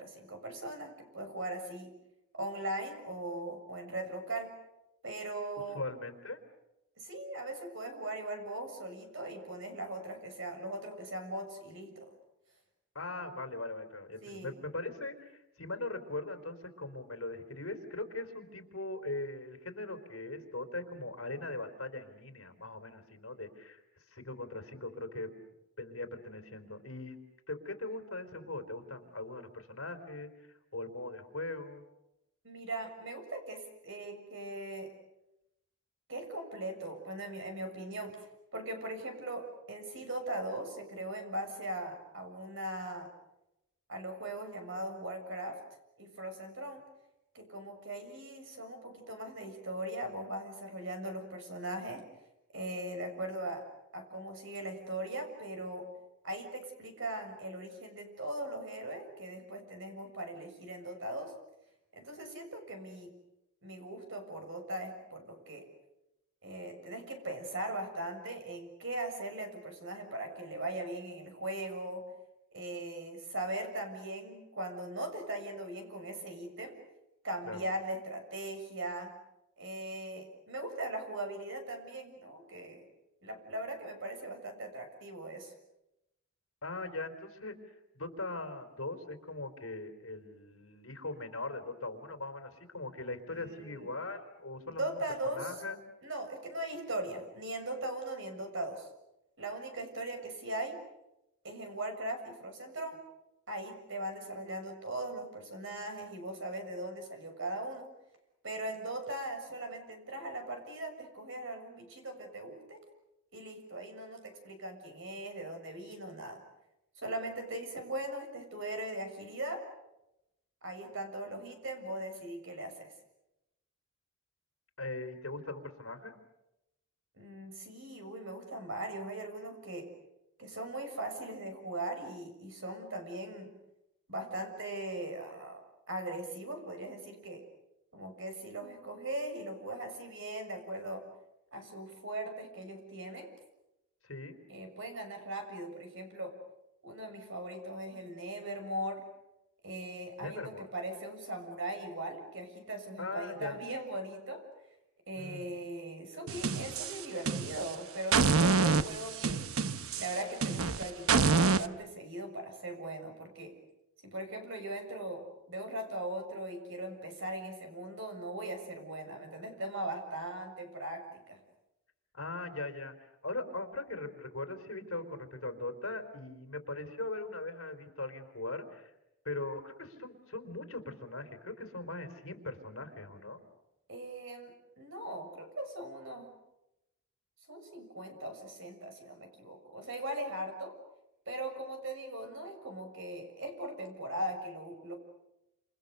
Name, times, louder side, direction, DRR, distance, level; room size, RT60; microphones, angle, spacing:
voice 1, 0.0-1.9 2.3-4.5 5.0-5.8 7.0-12.1 14.2-14.5 32.4-34.9 36.1-38.2 38.5-43.1 43.9-45.6 46.0-46.8 47.3-52.0 52.5-53.7 53.9-55.9 56.2-61.3 61.9-63.1 63.6-65.7 66.4-72.0 72.5-76.7 77.2-79.1 79.6-82.9 83.2-85.5 93.3-93.9 94.7-95.5 96.0-98.9 99.4-100.8 101.4-103.0 103.5-107.9 108.4-112.8 113.3-116.4 117.0-119.7 120.6-122.9 127.2-129.9 130.4-133.5 134.1-135.6 135.9-137.4 137.9-141.0 141.5-143.3 144.5-146.3 146.8-149.0 149.6-154.4 155.1-159.4 159.9-163.5 164.0-171.4 183.9-186.3 187.5-190.8 191.3-194.9, right 1 dB, 65° right, 5 dB, 7.0 m, -39 dB
voice 2, 5.7-6.4 12.9-23.8 24.1-25.3 25.8-27.2 27.5-30.3 30.7-31.8 77.4-77.6 86.6-87.6 87.9-95.0 95.3-95.8 124.8-126.1 144.0-144.4 150.2-150.7 153.0-153.6 155.1-155.5 172.1-172.9 173.2-178.9 179.2-183.4, left 2 dB, 70° left, 7 dB, 4.2 m, -40 dB
sound 1, 156.3-157.7 158.1-161.7, right 4 dB, 80° right, 1.0 m, -27 dB
29.0 x 28.5 x 6.8 m, 0.89 s
head